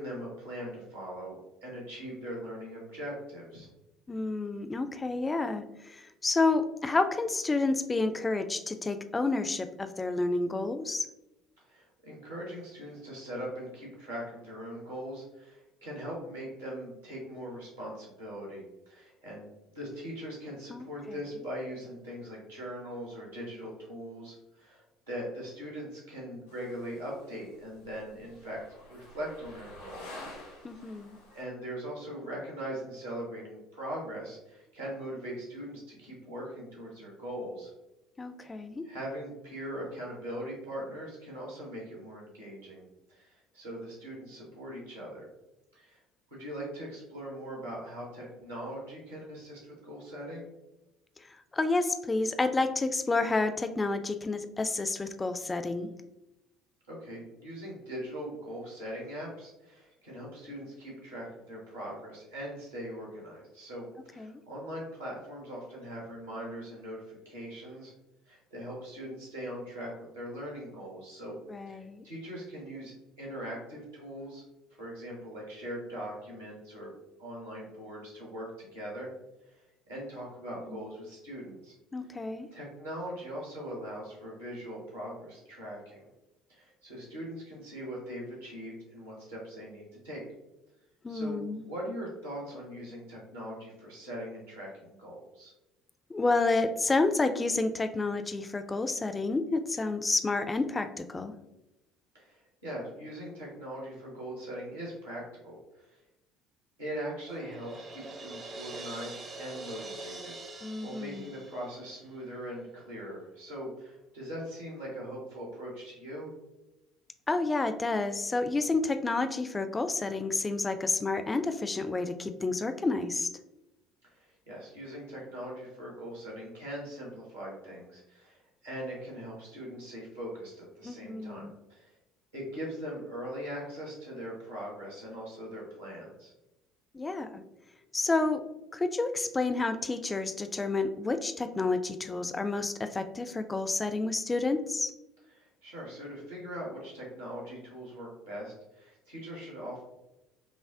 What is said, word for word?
them a plan to follow and achieve their learning objectives. Mm, okay, yeah. So, how can students be encouraged to take ownership of their learning goals? Encouraging students to set up and keep track of their own goals can help make them take more responsibility. And the teachers can support this Okay. by using things like journals or digital tools that the students can regularly update and then, in fact, reflect on their goals. Mm-hmm. And there's also recognizing and celebrating progress can motivate students to keep working towards their goals. Okay. Having peer accountability partners can also make it more engaging, so the students support each other. Would you like to explore more about how technology can assist with goal setting? Oh, yes, please. I'd like to explore how technology can as- assist with goal setting. Okay, using digital goal setting apps can help students keep track of their progress and stay organized. So, Okay. online platforms often have reminders and notifications that help students stay on track with their learning goals. So, Right. teachers can use interactive tools, for example, like shared documents or online boards, to work together and talk about Mm. goals with students. Okay. Technology also allows for visual progress tracking, so students can see what they've achieved and what steps they need to take. So, Hmm. what are your thoughts on using technology for setting and tracking goals? Well, it sounds like using technology for goal setting. It sounds smart and practical. Yeah, using technology for goal setting is practical. It actually helps keep students organized and motivated while Mm-hmm. making the process smoother and clearer. So, does that seem like a hopeful approach to you? Oh, yeah, it does. So, using technology for goal setting seems like a smart and efficient way to keep things organized. Yes, using technology for goal setting can simplify things and it can help students stay focused at the same Hmm. time. It gives them early access to their progress and also their plans. Yeah. So, could you explain how teachers determine which technology tools are most effective for goal setting with students? Sure, so to figure out which technology tools work best, teachers should often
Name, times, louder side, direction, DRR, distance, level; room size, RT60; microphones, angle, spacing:
voice 1, 0.0-3.7 11.7-28.6 28.9-30.2 30.8-31.0 31.3-37.7 38.4-45.3 45.7-46.0 46.3-50.5 56.9-67.9 68.2-71.4 71.6-74.4 74.7-76.9 77.2-79.1 79.4-81.7 82.5-86.1 86.5-90.2 91.1-95.5 102.1-106.0 106.8-116.3 124.0-131.9 132.3-136.3 145.4-149.9, equal, 85° right, -3 dB, 1.2 m, -41 dB
voice 2, 4.1-11.1 20.7-20.9 30.6-31.2 38.2-38.9 51.2-55.9 64.2-64.4 71.5-72.0 80.6-80.8 81.9-82.5 91.0-91.7 96.1-101.3 110.6-111.3 117.3-123.3 130.8-131.5 136.9-137.4 137.9-138.4 138.7-144.9, left 3 dB, 20° left, 10 dB, 0.3 m, -30 dB
sound 1, 26.5-31.4, left 1 dB, 80° left, 1.1 m, -49 dB
Crash cymbal, 107.3-112.2, right 3 dB, 35° right, 0.5 m, -44 dB
5.7 x 2.1 x 2.4 m, 0.95 s
figure-of-eight pair, 60°, 0 cm